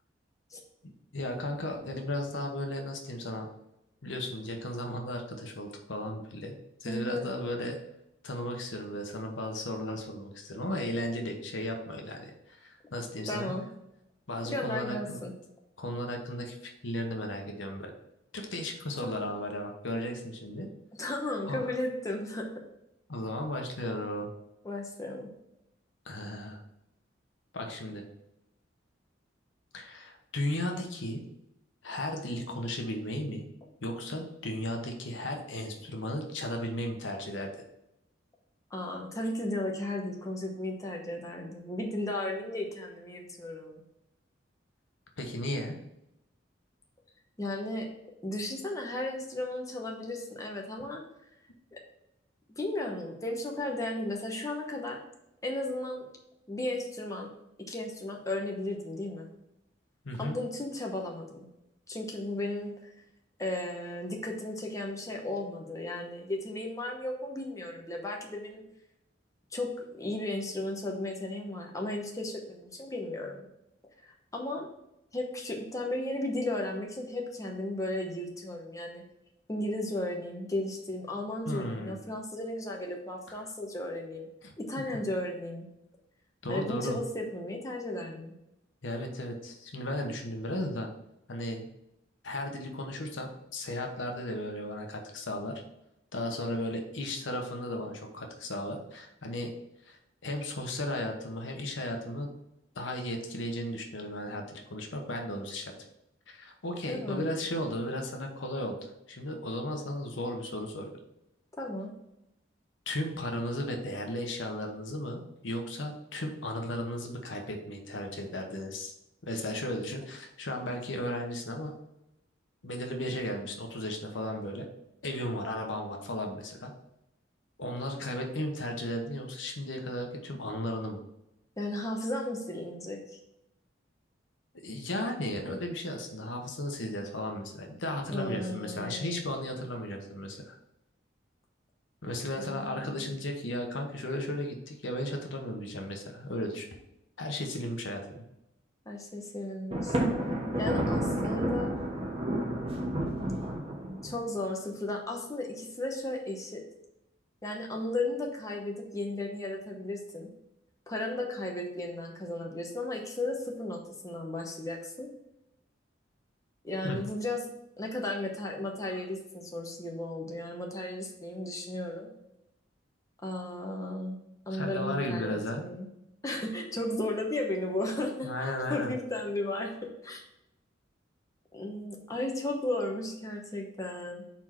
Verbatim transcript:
Ya kanka yani biraz daha böyle nasıl diyeyim sana, biliyorsunuz yakın zamanda arkadaş olduk falan bile. Hı Seni biraz hı. daha böyle tanımak istiyorum, böyle sana bazı sorular sormak istiyorum ama eğlenceli şey yapma öyle hani. Nasıl diyeyim sana? Tamam. Bazı Gönder konular hakkında, gelsin. konular hakkındaki fikirlerini merak ediyorum ben. Çok değişik mi sorular ama böyle bak göreceksin şimdi. Tamam, O, kabul ettim. o zaman başlıyorum. Başlayalım. Ee, Bak şimdi. Dünyadaki her dili konuşabilmeyi mi yoksa dünyadaki her enstrümanı çalabilmeyi mi tercih ederdin? Aa, tabii ki dünyadaki her dil konuşabilmeyi tercih ederdim. Bir dilde öğrenince kendimi yetiyorum. Peki niye? Yani düşünsene her enstrümanı çalabilirsin evet ama bilmiyorum. Benim için o kadar değerli. Mesela şu ana kadar en azından bir enstrüman, iki enstrüman öğrenebilirdim değil mi? Hı Ama hı. bunun için çabalamadım. Çünkü bu benim eee, dikkatimi çeken bir şey olmadı. Yani yeteneğim var mı yok mu bilmiyorum bile. Belki de benim çok iyi bir enstrüman çalabilme yeteneğim var. Ama henüz keşfetmediğim için bilmiyorum. Ama hep küçüklükten beri yeni bir dil öğrenmek için hep kendimi böyle yırtıyorum. Yani İngilizce öğreneyim, geliştireyim, Almanca öğreneyim. Ya Hmm, Fransızca ne güzel geliyor. Ben Fransızca öğreneyim, İtalyanca öğreneyim. Hani doğru bunun doğru. çabası yapılmayı tercih ederdim. Ya evet evet. Şimdi ben de düşündüm biraz da hani her dili konuşursam seyahatlerde de böyle bana katkı sağlar. Daha sonra böyle iş tarafında da bana çok katkı sağlar. Hani hem sosyal hayatımı hem iş hayatımı daha iyi etkileyeceğini düşünüyorum yani her dili konuşmak. Ben de onu seçerdim. Değil Okey, bu mi? biraz şey oldu, bu biraz sana kolay oldu. Şimdi o zaman sana zor bir soru soruyorum. Tamam. Tüm paranızı ve değerli eşyalarınızı mı yoksa tüm anılarınızı mı kaybetmeyi tercih ederdiniz? Mesela şöyle düşün, şu an belki öğrencisin ama belirli bir yaşa gelmişsin, otuz yaşında falan böyle. Evim var, arabam var falan mesela. Onları kaybetmeyi mi tercih ederdin yoksa şimdiye kadarki tüm anılarını mı? Yani hafızam mı silinecek? Yani öyle bir şey aslında. Hafızanı sileceğiz falan mesela. Bir daha hatırlamayacaksın mesela. Hiç- Hmm. Hiçbir anı hatırlamayacaksın mesela. Mesela sana arkadaşın diyecek ki ya kanka şöyle şöyle gittik ya ben hiç hatırlamıyorum diyeceğim mesela. Öyle düşün. Her şey silinmiş hayatında. Her şey silinmiş. Yani aslında çok zor sıfırdan. Aslında ikisi de şöyle eşit. Yani anılarını da kaybedip yenilerini yaratabilirsin. Paranı da kaybedip yeniden kazanabilirsin ama ikisine de sıfır noktasından başlayacaksın. Yani bu Evet. biraz ne kadar meta- materyalistsin sorusu gibi oldu. Yani materyalist miyim düşünüyorum. Aa, Sen de anılarımı var da gibi biraz ha. kaybetmiyorum. Çok zorladı ya beni bu. Aynen aynen. Hafiften bir var. Hmm, ay çok zormuş gerçekten.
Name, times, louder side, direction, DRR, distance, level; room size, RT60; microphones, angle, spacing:
voice 1, 1.1-3.5 4.0-6.5 6.8-7.8 8.2-13.5 14.3-15.2 15.8-17.9 18.3-20.7 21.4-21.7 23.1-24.3 26.0-26.6 27.5-28.0 29.7-31.2 31.8-33.4 33.8-37.6 45.2-45.8 60.0-60.4 81.5-82.0 83.3-83.4 84.4-84.5 84.9-85.0 86.4-87.0 88.8-90.9 91.3-91.7 92.2-95.6 96.1-99.5 99.9-102.3 102.8-105.7 106.3-110.9 112.9-118.9 119.2-121.8 122.6-124.7 125.0-126.7 127.6-131.0 134.6-140.6 142.0-146.7 147.2-148.2 166.8-167.0 174.5-175.6 178.2-178.9, left 1 dB, 80° left, 3 dB, 1.0 m, -35 dB
voice 2, 6.8-7.3 13.2-13.7 14.5-15.3 19.0-19.3 21.0-22.5 24.6-25.3 38.7-43.8 47.4-47.9 48.2-51.0 51.7-51.8 52.6-55.0 55.4-56.1 56.5-57.3 57.6-59.3 60.2-61.5 61.9-62.9 63.4-68.6 69.5-73.4 74.0-74.7 75.1-79.0 79.5-84.3 84.6-85.7 86.5-88.3 106.9-107.3 111.6-112.0 131.6-133.2 138.1-139.3 142.4-143.1 148.8-150.0 150.6-151.8 154.0-156.6 157.4-160.3 160.9-165.1 166.6-172.1 173.2-175.9 176.2-180.3 181.5-184.3, left 1 dB, 20° left, 0 dB, 0.9 m, -35 dB
Thunder, 149.7-154.3, right 1 dB, 30° right, 1.0 m, -31 dB
4.6 x 4.4 x 5.7 m, 0.86 s
head